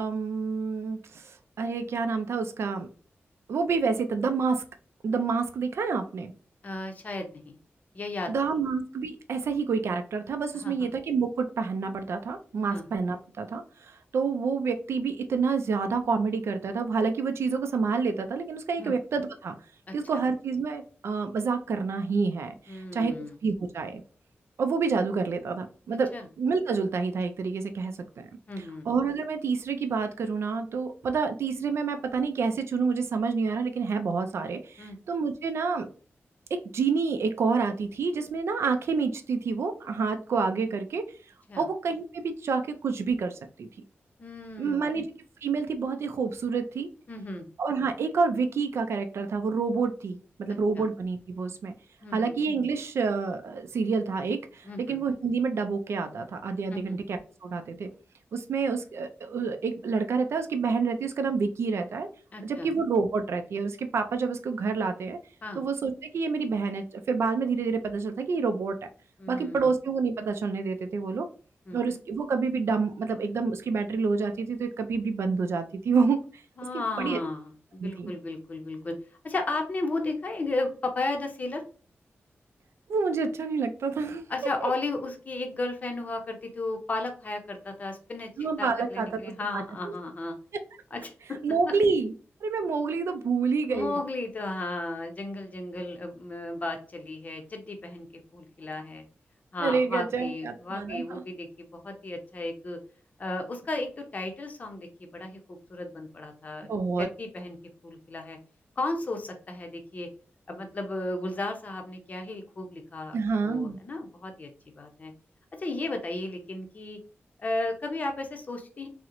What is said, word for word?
अम, अरे क्या नाम था उसका? वो भी वैसे था, द मास्क। द मास्क देखा है आपने? अ, शायद नहीं, या याद द नहीं है। मास्क भी ऐसा ही कोई कैरेक्टर था, बस हाँ, उसमें ये हाँ। था कि मुकुट पहनना पड़ता था, हाँ, मास्क पहनना पड़ता था। तो वो व्यक्ति भी इतना ज़्यादा कॉमेडी करता था, हालाँकि वो चीज़ों को सँभाल लेता था, लेकिन उसका एक हाँ। व्यक्तित्व था कि उसको अच्छा। हर चीज़ में अ, मज़ाक करना ही है, चाहे कुछ हुँ। भी हो जाए। और वो भी जादू कर लेता था, अच्छा। मतलब मिलता-जुलता ही था, एक तरीके से कह सकते हैं। हुँ, हुँ। और अगर मैं तीसरे की बात करूँ ना, तो पता तीसरे में मैं पता नहीं कैसे चुनूँ, मुझे समझ नहीं आ रहा, लेकिन हैं बहुत सारे। हुँ। तो मुझे ना एक जीनी एक और आती थी जिसमें ना आँखें मीचती थी वो, हाथ को आगे करके, अच्छा। और वो कहीं पे भी जाके कुछ भी कर सकती थी। हुँ। मान लीजिए कि फीमेल थी, बहुत ही खूबसूरत थी। हुँ, हुँ। और हाँ, एक और विकी का कैरेक्टर था, वो रोबोट थी, मतलब अच्छा। रोबोट बनी थी वो उसमें। हुँ, हुँ। हालाँकि ये इंग्लिश अ, सीरियल था एक, हुँ, लेकिन हुँ। वो हिंदी में डब होके आता था, हुँ, आधे-आधे घंटे हुँ। के एपिसोड आते थे। उसमें उस अ अ, एक लड़का रहता है, उसकी बहन रहती है, उसका नाम विकी रहता है, जबकि अच्छा। वो रोबोट रहती है। उसके पापा जब उसको घर लाते हैं, तो हाँ। वो सोचते हैं कि ये मेरी बहन है, फिर बाद में धीरे-धीरे पता चलता है कि ये रोबोट है। बाकी हुँ। पड़ोसियों को नहीं पता चलने देते थे वो लोग। और हुँ। उसकी वो कभी भी डम मतलब एकदम उसकी बैटरी लो हो जाती थी, तो कभी भी बंद हो जाती थी वो। उसकी बड़ी हाँ, अच्छी थी। बिल्कुल, बिल्कुल, बिल्कुल। अच्छा, आपने वो देखा है ग पपाया द सेलर? वो मुझे अच्छा नहीं लगता था। अच्छा, ऑलिव उसकी एक गर्लफ्रेंड हुआ करती थी, वो पालक खाया करता था, स्पिनच हाँ, ताकत पालक लेने खाता के था, लिए। उसको हाँ, काटा हाँ, था हाँ, हाँ। उसने। अच्छा। मोगली! अरे मैं मोगली तो भूल ही गई। मोगली तो हाँ, जंगल जंगल अ, म बात चली है, चड्डी पहन के फूल खिला है। हाँ, अरे गज़ब वाक़ई, का गाना वाक़ई वो था। भी देखिए बहुत ही अच्छा एक अ, उसका एक तो टाइटल सॉन्ग देखिए बड़ा ही खूबसूरत बन पड़ा था, बहुत। चड्डी पहन के फूल खिला है। कौन सोच सकता है देखिए अ, मतलब अ, गुलज़ार साहब ने क्या ही खूब लिखा वो, हाँ। है ना? बहुत ही अच्छी बात है। अच्छा, ये बताइए लेकिन कि अ, कभी आप ऐसे सोचती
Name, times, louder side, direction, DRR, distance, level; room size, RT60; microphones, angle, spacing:
voice 1, 0.0-2.9 3.5-4.6 5.0-6.3 8.3-19.6 19.9-23.2 23.4-24.0 24.6-26.1 26.4-28.3 28.6-35.9 36.7-41.0 41.6-43.7 44.6-45.0 45.4-46.9 47.6-51.7 52.1-57.9 58.3-62.1 62.4-65.2 65.6-68.8 69.3-71.3 71.7-76.4 76.7-77.2 77.8-78.1 82.9-84.7 88.4-89.1 89.5-89.9 91.4-92.1 92.4-94.0 99.6-101.2 106.7-107.1 113.1-113.8, right 4 dB, 75° right, 6 dB, 0.4 m, -28 dB
voice 2, 6.6-7.6 7.9-8.6 10.6-10.9 12.7-12.9 18.8-18.9 19.9-20.0 22.7-23.4 26.1-26.2 28.5-28.9 34.8-35.0 41.5-41.7 44.2-45.0 47.1-47.5 50.8-50.9 52.0-52.4 54.6-55.0 56.7-57.0 62.3-62.7 65.4-65.7 69.2-69.7 71.7-71.8 76.6-79.0 79.2-81.6 84.3-88.3 88.6-90.4 90.9-91.7 93.7-98.1 98.3-99.0 99.5-102.8 103.2-106.7 107.0-107.6 107.8-108.4 108.8-110.1 110.5-113.2 113.4-114.5 114.7-115.1 115.6-117.0 117.4-118.9, left 2 dB, 35° left, 4 dB, 0.6 m, -34 dB
3.6 x 2.0 x 2.9 m, 0.38 s
wide cardioid pair, 170°, 4 cm